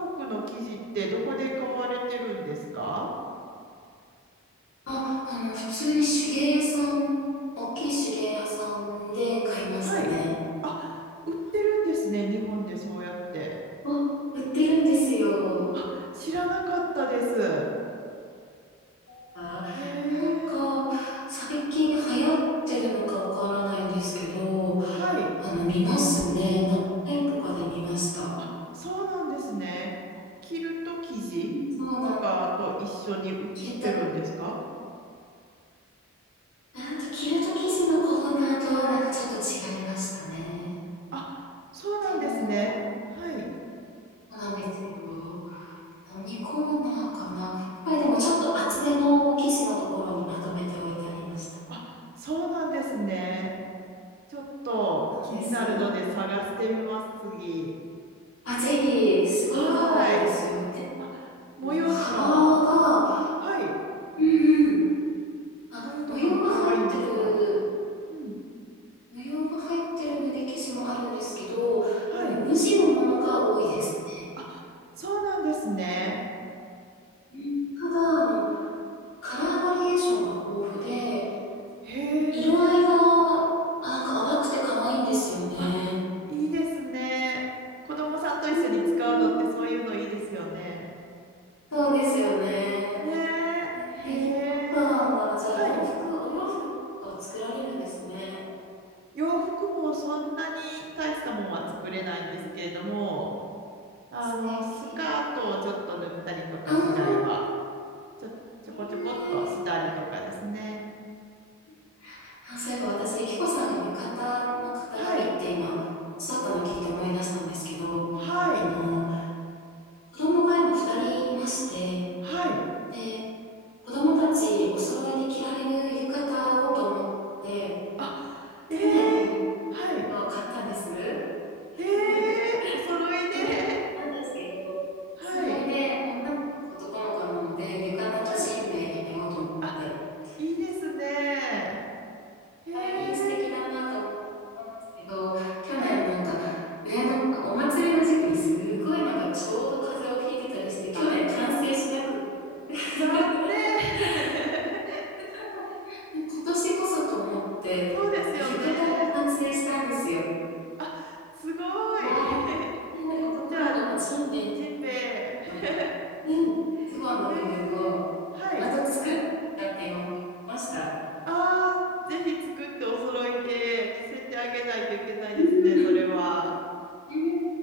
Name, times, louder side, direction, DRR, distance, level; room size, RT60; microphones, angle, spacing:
voice 1, 0.0-3.1 9.8-10.1 10.6-13.5 15.7-17.7 19.7-20.6 25.0-25.3 28.4-28.5 28.7-29.9 30.4-31.5 32.1-33.5 33.8-34.6 41.1-41.5 41.7-42.8 43.1-43.5 51.7-53.5 54.3-57.7 59.5-60.3 61.0-61.2 61.6-62.4 63.4-63.7 65.8-67.4 68.1-68.3 72.1-72.4 74.4-74.6 75.0-76.2 81.8-83.0 85.6-85.9 86.3-87.4 87.8-90.9 93.0-93.7 93.9-95.0 95.5-95.8 99.1-103.3 104.1-107.4 108.2-108.3 108.8-110.8 115.0-115.3 118.2-118.6 122.2-122.6 128.0-129.3 129.7-130.0 131.8-133.8 135.2-135.6 138.3-138.5 139.6-139.9 140.4-141.8 142.7-143.4 145.8-146.1 150.9-151.2 153.0-155.0 157.9-159.1 160.8-162.8 163.5-163.8 164.5-165.9 167.3-168.0 168.3-168.7 171.3-171.8 172.1-176.5, right 2 dB, 45° right, -2 dB, 0.3 m, -29 dB
voice 2, 4.9-7.3 7.6-10.3 13.8-14.0 14.3-15.7 19.3-25.0 25.4-26.8 27.0-28.3 31.4-32.2 33.6-33.9 36.7-40.8 42.1-42.7 44.3-45.8 46.1-51.4 55.2-56.0 58.4-60.8 61.6-63.3 64.2-64.8 65.7-67.6 69.1-74.2 77.3-78.6 79.2-81.2 82.3-83.4 83.8-86.0 88.5-89.3 91.7-93.1 93.7-94.3 94.7-96.7 97.0-98.4 102.4-102.5 104.5-104.6 104.8-104.9 106.7-107.2 108.7-109.5 112.0-115.9 116.2-118.1 118.5-119.3 120.1-122.0 122.9-123.2 123.8-127.0 127.4-127.7 128.8-129.3 130.1-131.2 132.1-132.2 132.6-132.7 133.3-133.4 133.9-134.7 135.3-139.9 142.7-144.1 144.6-144.7 145.0-152.2 152.7-153.5 153.9-154.3 155.3-157.9 158.4-160.2 162.0-162.4 162.9-164.5 165.5-165.6 166.2-166.5 166.9-168.0 168.6-169.1 169.6-170.1 170.5-170.9 175.3-175.9 177.1-177.4, equal, 80° left, -9 dB, 0.9 m, -27 dB
2.5 x 2.4 x 2.5 m, 2.3 s
head